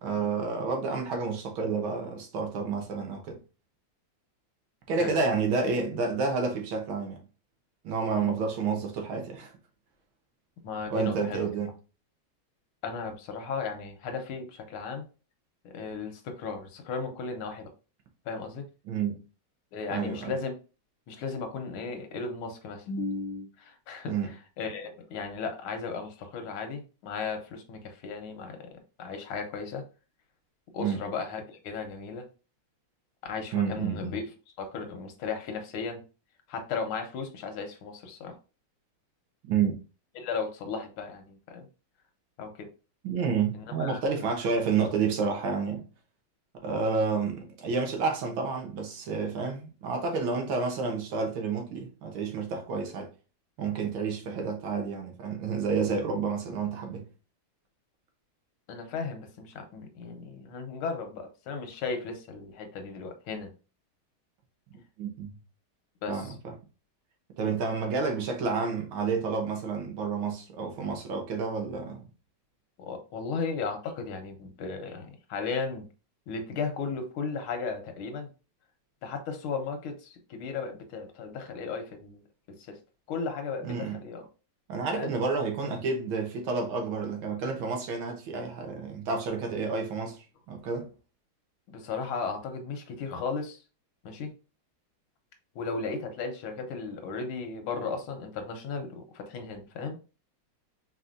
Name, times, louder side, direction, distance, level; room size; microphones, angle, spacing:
voice 1, 0.0-3.4 4.9-7.2 7.8-9.5 10.9-11.7 18.9-19.2 19.9-20.3 24.1-24.3 30.8-31.0 33.5-34.1 39.5-39.7 43.0-45.8 46.5-53.1 53.6-57.0 65.0-65.3 66.1-66.5 67.4-72.0 83.6-84.0 84.7-90.9, right 5 dB, 75° right, 1.8 m, -30 dB
voice 2, 10.6-11.5 12.8-15.1 15.6-17.7 18.3-18.7 19.7-20.5 21.1-28.7 29.0-29.8 30.7-32.3 33.2-34.2 34.6-36.0 36.5-38.4 40.2-41.7 42.4-42.7 43.5-44.0 58.7-63.5 66.0-66.3 67.4-67.6 72.8-75.9 76.3-78.3 79.0-82.2 82.6-82.8 83.1-84.2 84.9-85.1 91.7-93.6 94.0-94.3 95.6-100.0, left 4 dB, 90° left, 1.7 m, -35 dB
4.2 x 4.0 x 2.5 m
omnidirectional pair, 2.3 m